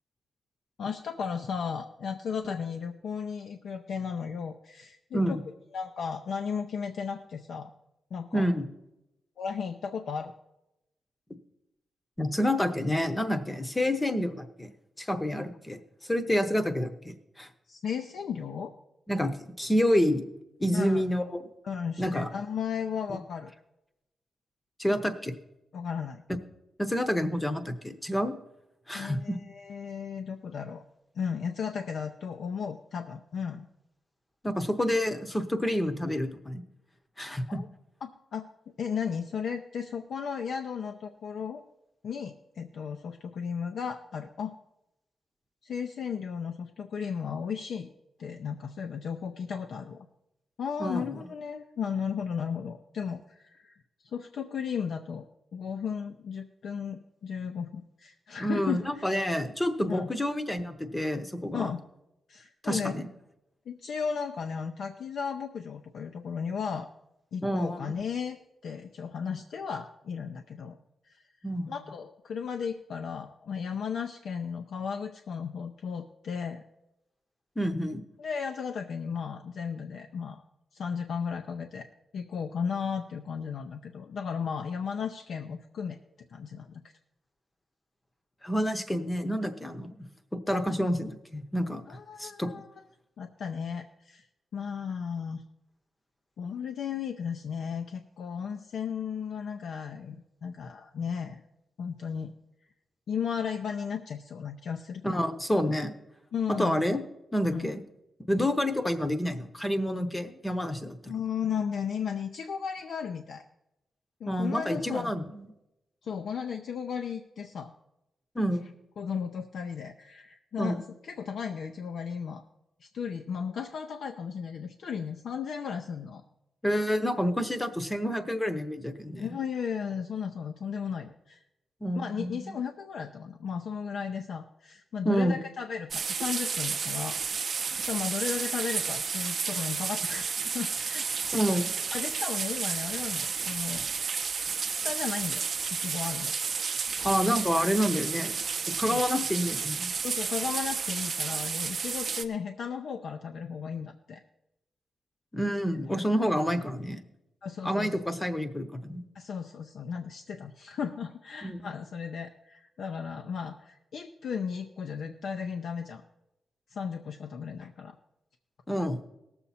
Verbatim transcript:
明日からさ、八ヶ岳に旅行に行く予定なのよ。で、特うん、になんか何も決めてなくてさ、なんか、こうん。こら辺行ったことある？八ヶ岳ね。なんだっけ清泉寮だっけ近くにあるっけそれって八ヶ岳だっけ？生鮮料。なんか、清い泉の、うん、うん、知ってる。名なんか、前はわかる。違ったっけ？わからない。や八ヶ岳の方じゃなかったっけ？違う？えー、どこだろう。うん、八ヶ岳だと思う。多分。うん。なんかそこでソフトクリーム食べるとかね。あ、あ、え、何それってそこの宿のところに、えっと、ソフトクリームがある。あ、生鮮料のソフトクリームは美味しいって、なんかそういえば情報聞いたことあるわ。ああ、なるほどうん。ね。あ、なるほど、なるほど。でも、ソフトクリームだとごふん、じゅっぷん、じゅうごふん。うん。なんかね、ちょっとうん、牧場みたいになってて、そこが。うん。そうね。確かね。一応なんかね、あの、滝沢牧場とかいうところには行うこうかん。ねって一応話してはいるんだけど、うん。まああと、車で行くから、まあ、山梨県の河口湖の方を通って、うん。うん。で、八ヶ岳にまあ全部でまあさんじかんぐらいかけて行こうかなっていう感じなんだけど、だからまあ山梨県も含めって感じなんだけ山梨県ね、なんだっけ、あの、ほったらかし温泉だっけなんか、ど。すっとこ、あー、あったね。まあ、ゴールデンウィークだしね、結構温泉はなんか、なんかね、本当に芋洗い場になっちゃいそうな気はするけど。ああ、そうね。あとうん。あれなんだっけぶどう狩りとか今できないの？借り物系山梨だったら。そうなんだよね。今ね、いちご狩りがあるみたい。でもああ、このまだイチゴ間さ、なんだ。そう、この間いちご狩り行ってさ、うん、子供と二人で。な、うん。結構高いんだよ、いちご狩り今。一人、まあ昔から高いかもしれないけど、一人ね、さんぜんえんぐらいすんの。えー、なんか昔だとせんごひゃくえんぐらいのイメージだけどいね。やいやいや、そんなそんなとんでもないよ。うまあ、にん。にせんごひゃくえんぐらいだったかな。まあ、そのぐらいでさ、まあ、どれだけうん。食べるか、さんじゅっぷんだから、さまあ、どれだけ食べるかっていうところにかかってくる。うん。あ、で、しかもね、今ね、あれなんだよ。あの、下じゃないんだよ。いちごあるの。ああ、なんかあれなんだよね。かがわなくていいんだよね。そうそう、かがまなくていいから、もういちごってね、ヘタの方から食べる方がいいんだって。うん。俺その方が甘いからね。あ、そうそ甘いとこがうそう。最後に来るからね。あ、そうそうそう。なんだ、知ってたの？うん。まあ、それで。だから、まあ、いっぷんにいっこじゃ絶対的にダメじゃん。さんじゅっこしか食べれないから。うん。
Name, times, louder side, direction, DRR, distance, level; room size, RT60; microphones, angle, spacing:
voice 1, 0.8-5.4 5.7-7.7 8.1-8.5 9.4-10.3 17.7-18.7 20.7-21.0 21.6-23.5 25.7-26.2 28.9-30.8 31.2-33.7 37.5-37.7 38.0-38.5 38.8-41.6 42.0-44.5 45.6-47.9 48.2-50.1 50.6-53.8 54.1-55.2 55.5-59.1 59.9-60.1 61.5-61.8 62.3-63.0 63.7-66.9 67.3-70.8 71.0-71.2 71.7-76.6 78.2-80.4 80.7-81.9 82.1-86.0 86.3-86.8 91.9-92.7 93.2-94.3 94.5-95.4 96.4-101.4 101.8-102.3 103.1-105.2 106.3-106.8 107.4-107.7 111.1-113.4 114.2-115.1 116.0-117.7 119.0-122.4 122.8-126.2 129.2-131.4 132.0-137.2 137.8-141.1 141.9-143.8 144.7-145.4 145.8-146.3 148.9-149.0 150.0-154.2 157.4-158.0 159.1-166.0 166.7-168.0, left 6 dB, 70° left, 5 dB, 0.6 m, -35 dB
voice 2, 8.3-8.7 12.2-14.7 15.0-17.5 19.1-20.3 20.6-21.5 22.0-22.3 23.1-23.2 24.8-25.3 26.8-28.3 28.9-29.4 34.4-36.6 37.2-37.6 50.8-51.2 58.4-61.7 62.6-63.1 67.4-67.9 71.4-71.7 77.6-78.0 88.4-90.1 90.3-91.8 92.2-92.5 105.0-105.9 106.5-107.0 107.3-107.8 108.3-111.1 114.3-115.5 118.3-118.6 120.6-120.8 126.6-129.3 131.8-132.6 135.0-135.4 141.3-141.7 147.0-148.3 148.7-149.9 155.3-157.0 157.6-159.0 161.4-161.6 168.7-169.0, equal, 10° left, 9 dB, 0.8 m, -28 dB
Light Rain, 135.9-152.2, right 5 dB, 45° right, 0.6 m, -31 dB
18.5 x 7.1 x 4.2 m, 0.90 s
wide cardioid pair, 160°, 0 cm